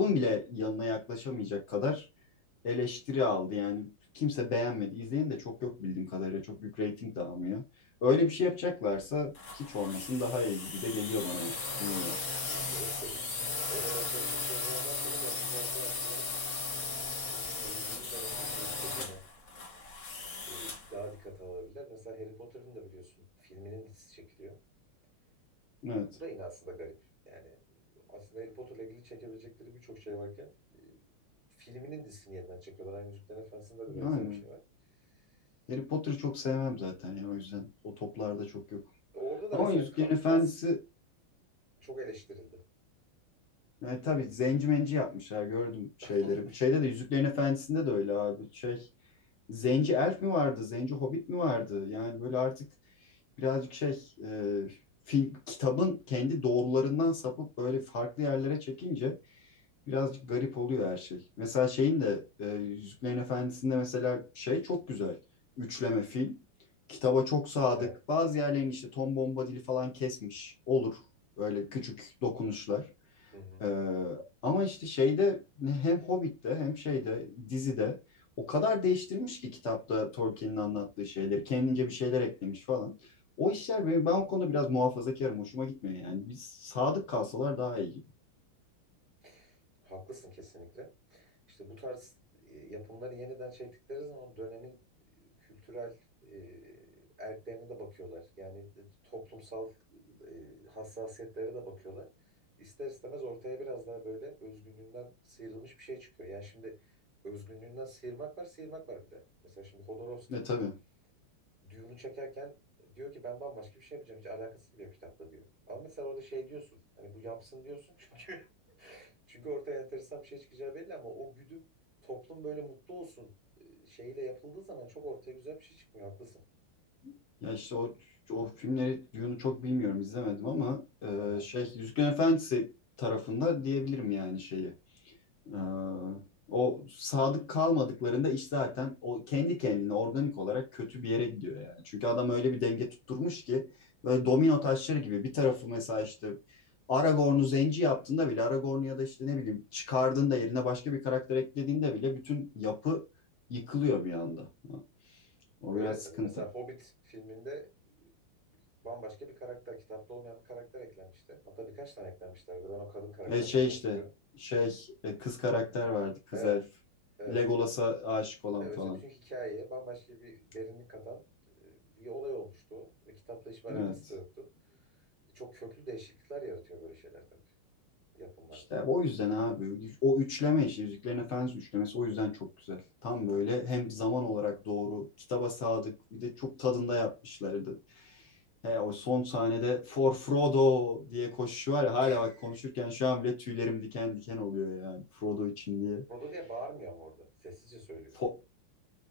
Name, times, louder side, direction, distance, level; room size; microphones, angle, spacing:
voice 1, 0.0-2.1 2.6-7.6 8.0-12.2 25.8-26.2 33.9-34.4 35.7-38.8 39.5-40.8 43.8-48.9 49.5-52.7 53.4-54.8 55.1-59.2 59.9-65.2 65.6-66.4 66.9-71.0 71.4-72.9 73.6-78.0 78.4-83.0 83.4-88.0 110.3-110.7 127.0-127.1 127.4-128.0 128.3-132.7 133.0-134.7 135.5-136.2 136.5-143.7 144.0-146.4 146.9-153.1 153.5-154.8 155.6-156.3 163.3-164.0 164.4-166.6 167.3-169.0 173.7-173.9 178.5-188.3 188.6-196.0 198.2-198.3, left 4 dB, 85° left, 0.6 m, -31 dB
sound 1, 9.3-20.9, left 4 dB, 50° left, 1.2 m, -36 dB
voice 2, 12.7-13.4 13.7-16.2 17.1-19.2 20.4-24.6 26.2-27.0 27.3-27.6 28.1-31.0 31.6-34.6 39.1-40.4 41.8-42.6 46.0-46.5 67.7-67.9 73.3-73.6 89.2-89.6 89.8-94.8 95.4-102.1 102.6-106.8 107.2-110.4 111.6-112.5 112.8-116.7 117.0-118.5 118.8-121.6 122.0-123.3 123.6-126.4 131.2-131.4 155.7-157.9 158.8-164.1 166.3-166.6 167.2-167.4 168.6-171.2 171.6-174.5 175.3-177.4 178.1-178.6 192.0-192.5 196.1-198.2, right 1 dB, 30° right, 1.2 m, -44 dB
4.1 x 2.3 x 2.5 m
omnidirectional pair, 2.4 m